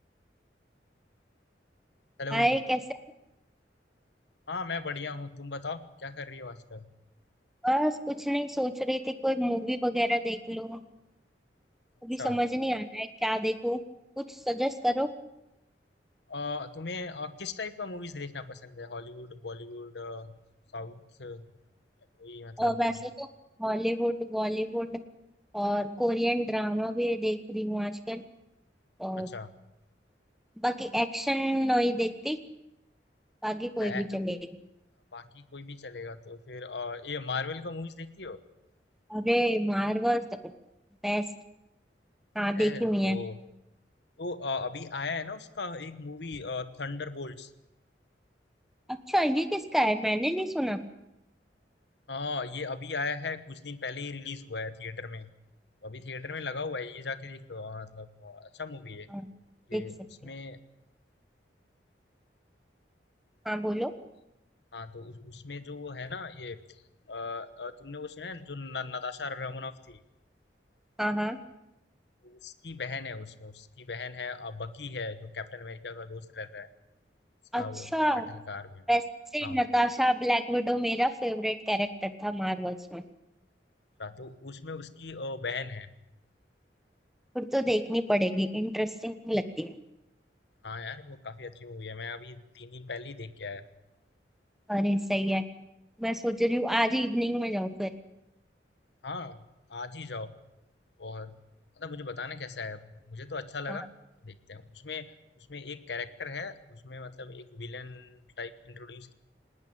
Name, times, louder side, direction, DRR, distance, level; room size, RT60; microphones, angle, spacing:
voice 1, 2.3-3.0 7.6-10.8 12.0-13.8 14.2-15.1 22.6-23.3 23.6-25.0 25.5-28.2 29.0-29.3 30.6-32.4 33.4-34.4 39.1-40.5 41.0-41.3 42.3-43.2 48.9-50.8 59.1-59.3 59.7-59.8 60.2-60.3 63.4-63.9 71.0-71.4 77.5-78.3 78.9-79.0 79.3-83.0 87.3-89.7 94.7-95.4 96.0-97.9 103.7-103.9, equal, ahead, 9 dB, 1.1 m, -28 dB
voice 2, 4.5-6.9 12.2-12.4 16.3-20.4 20.7-21.5 22.2-22.8 29.2-29.5 33.8-34.1 35.1-38.4 42.5-43.4 44.2-47.5 52.1-55.3 55.8-59.1 59.7-60.0 60.2-60.6 64.7-66.8 67.1-70.0 72.2-76.7 77.6-77.9 78.3-78.8 79.4-79.6 84.0-85.9 90.6-93.6 99.0-100.3 101.0-101.3 101.8-103.9 104.2-105.1 105.5-109.1, left 4 dB, 80° left, 12 dB, 1.2 m, -38 dB
20.0 x 19.0 x 8.6 m, 0.91 s
head